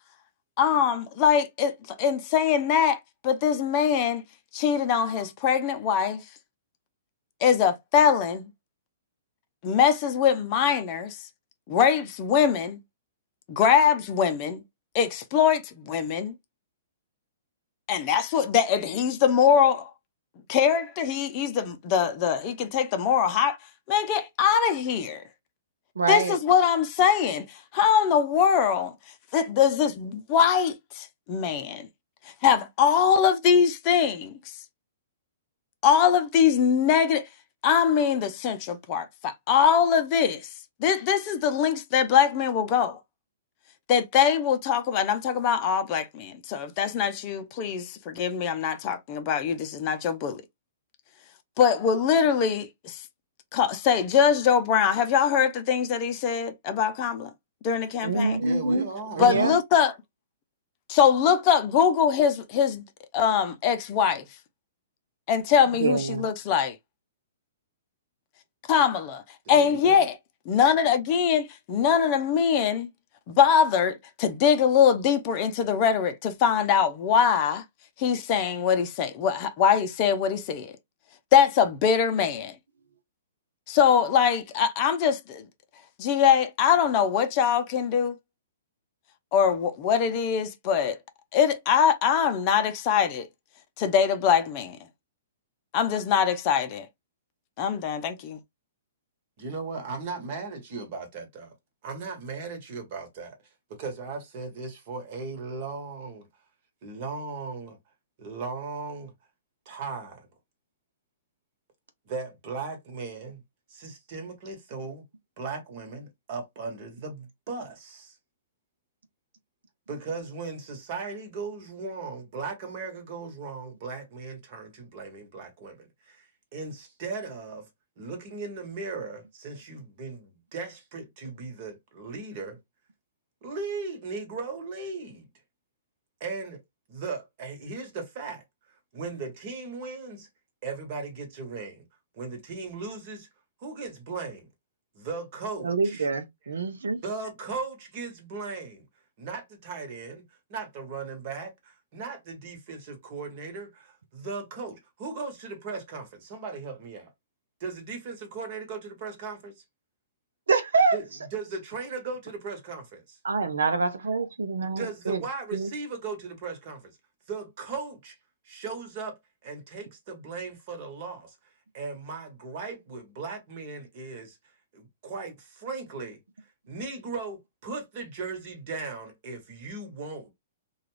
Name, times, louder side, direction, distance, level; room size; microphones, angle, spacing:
voice 1, 0.6-4.2 4.5-6.2 7.4-8.5 9.6-11.2 11.7-12.8 13.5-14.6 14.9-16.3 17.9-19.9 20.5-23.6 23.9-25.2 26.1-28.9 29.3-31.9 32.4-34.4 35.8-37.3 37.6-40.5 40.8-43.0 43.9-50.4 51.6-53.0 53.5-57.3 57.6-58.4 59.2-59.9 60.9-62.8 63.1-64.2 65.3-66.8 68.7-69.2 69.5-70.2 70.5-72.9 73.3-77.6 78.0-80.7 81.3-82.5 83.7-85.4 86.0-88.2 89.3-91.0 91.3-93.3 93.8-94.8 95.7-96.9 97.6-98.4, left 8 dB, 40° left, 0.5 m, -22 dB
voice 2, 26.0-26.4 58.0-58.9 59.1-59.6 65.8-66.2 145.6-147.0 160.5-161.0 163.2-165.2 165.5-165.7, right 3 dB, 85° right, 0.5 m, -25 dB
voice 3, 58.4-59.5 69.4-70.0 99.4-101.5 101.8-103.4 103.7-106.3 106.8-107.8 108.2-109.1 109.6-110.3 112.1-113.4 113.7-115.0 115.4-118.1 119.9-127.7 128.0-132.6 133.4-135.3 136.2-136.6 136.9-138.4 138.9-140.3 140.6-141.8 142.1-143.3 143.6-144.5 144.9-146.1 147.0-148.8 149.2-150.2 150.5-157.1 157.6-159.6 160.9-163.2 164.8-166.9 167.3-168.1 168.4-171.3 171.7-174.4 174.7-176.2 176.7-180.3, right 4 dB, 50° right, 1.2 m, -37 dB
2.3 x 2.3 x 3.1 m
hypercardioid pair, 130°, 0 cm